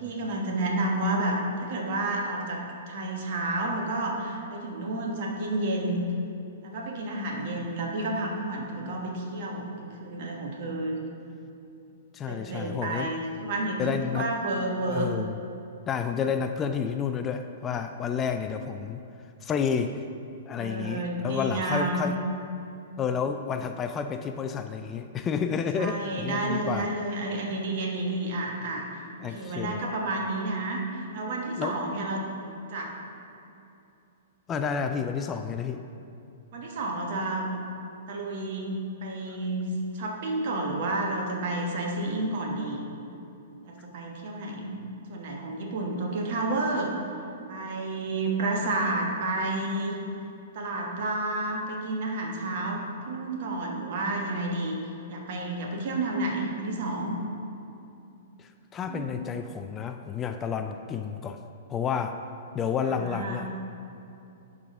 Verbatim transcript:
พี่กำลังจะแนะนำว่าแบบถ้าเกิดว่าออกจากไทยเช้าแล้วก็ไปถึงนู่นสักเย็นๆแล้วก็ไปกินอาหารเย็นแล้วพี่ก็พักผ่อนเธอก็ไปเที่ยวคืนอะไรของเธอใช่ใช่ผมจะได้นัดเออได้ผมจะได้นัดเพื่อนที่อยู่ที่นู่นด้วยด้วยว่าวันแรกเนี่ยเดี๋ยวผมฟรีอะไรอย่างนี้แล้ววันหลังค่อยค่อยเออแล้ววันถัดไปค่อยไปที่บริษัทอะไรอย่างนี้ได้ได้เลยอันนี้ดีอันนี้ดีอ่ะอ่ะวันแรกก็ประมาณนี้นะแล้ววันที่สองเนี่ยเราจะเออได้ได้พี่วันที่สองเนี่ยนะพี่วันที่สองเราจะตะลุยไปช้อปปิ้งก่อนหรือว่าเราจะไปไซต์ซีอิ้งก่อนดีอยากจะไปเที่ยวไหนส่วนไหนของญี่ปุ่นโตเกียวทาวเวอร์ไปปราสาทไปตลาดกลางไปกินอาหารเช้าที่นู่นก่อนหรือว่ายังไงดีอยากไปอยากไปเที่ยวแนวไหนวันที่สองถ้าเป็นในใจผมนะผมอยากตะลอนกินก่อนเพราะว่าเดี๋ยววันหลังๆอ่ะ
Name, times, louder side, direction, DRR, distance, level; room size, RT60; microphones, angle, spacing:
voice 1, 0.0-6.1 6.6-11.0 12.3-13.8 14.1-15.1 20.6-22.1 25.8-32.3 32.7-33.0 36.5-37.5 38.1-42.8 43.6-44.7 45.1-46.9 47.5-50.0 50.5-54.8 55.1-57.1 58.9-59.1 62.8-63.4, right 2 dB, 50° right, 0 dB, 1.2 m, -30 dB
voice 2, 12.1-13.1 13.8-14.3 14.9-15.4 15.9-19.0 19.4-20.0 20.5-22.2 23.0-26.9 29.2-29.8 31.6-31.8 34.5-35.8 58.4-61.4 61.7-62.2 62.5-63.5, left 6 dB, 25° left, 7 dB, 0.3 m, -30 dB
11.0 x 3.7 x 3.6 m, 2.8 s
figure-of-eight pair, 110°, 0 cm